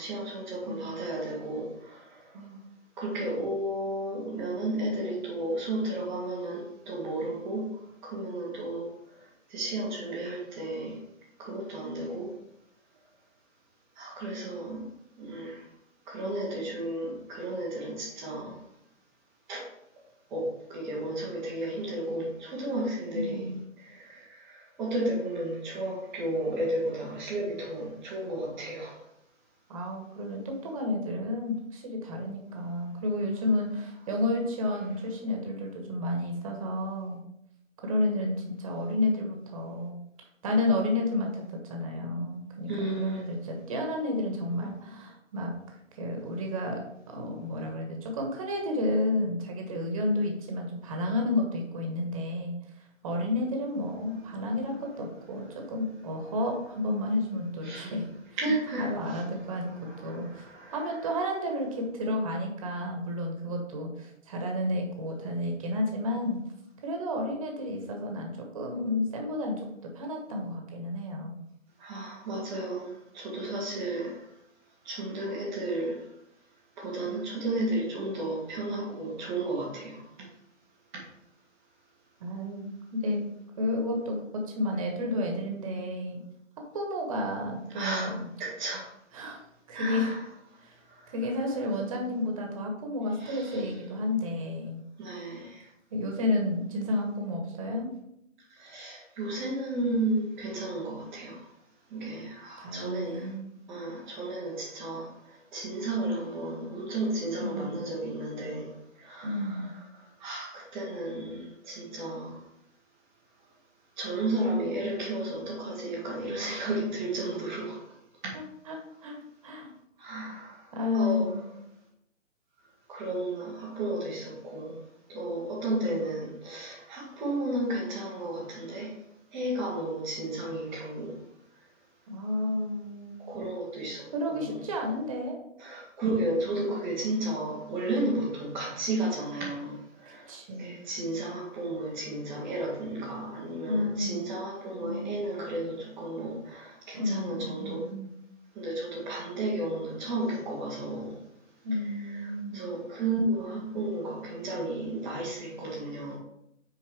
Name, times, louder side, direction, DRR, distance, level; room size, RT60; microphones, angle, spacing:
voice 1, 0.0-2.5 3.0-8.9 9.2-11.0 11.4-12.3 14.0-14.9 15.2-15.7 16.1-18.6 19.5-19.7 20.3-29.0 42.7-43.2 57.6-58.0 58.4-59.2 59.6-60.9 71.8-74.2 74.8-76.0 76.8-80.3 80.9-81.0 87.7-88.9 89.7-90.2 90.9-91.1 93.2-93.7 95.0-95.7 98.5-101.5 101.9-103.3 103.7-108.7 109.0-112.4 114.0-117.8 118.2-118.4 120.0-121.4 122.9-124.8 125.1-129.0 129.3-131.2 133.2-134.6 135.6-140.3 140.6-147.9 148.5-151.2 151.7-156.2, right 1 dB, 5° right, -12 dB, 0.7 m, -33 dB
voice 2, 23.1-23.6 29.7-37.2 37.8-40.0 40.4-42.7 43.0-45.5 45.9-46.8 47.1-52.5 53.0-58.0 58.8-66.4 66.8-71.4 82.2-83.2 83.6-86.2 86.7-88.3 89.1-90.1 90.6-90.8 91.1-94.8 95.9-97.9 102.6-103.5 107.4-107.8 109.2-109.7 116.6-116.7 118.3-119.2 119.4-119.7 120.7-121.5 125.6-126.0 132.1-133.2 134.1-135.4 140.3-140.8 143.7-144.2 144.8-145.1 146.9-148.1 151.6-152.6, left 1 dB, 25° right, 2 dB, 1.3 m, -31 dB
6.4 x 4.6 x 4.7 m, 0.80 s
figure-of-eight pair, 145°, 39 cm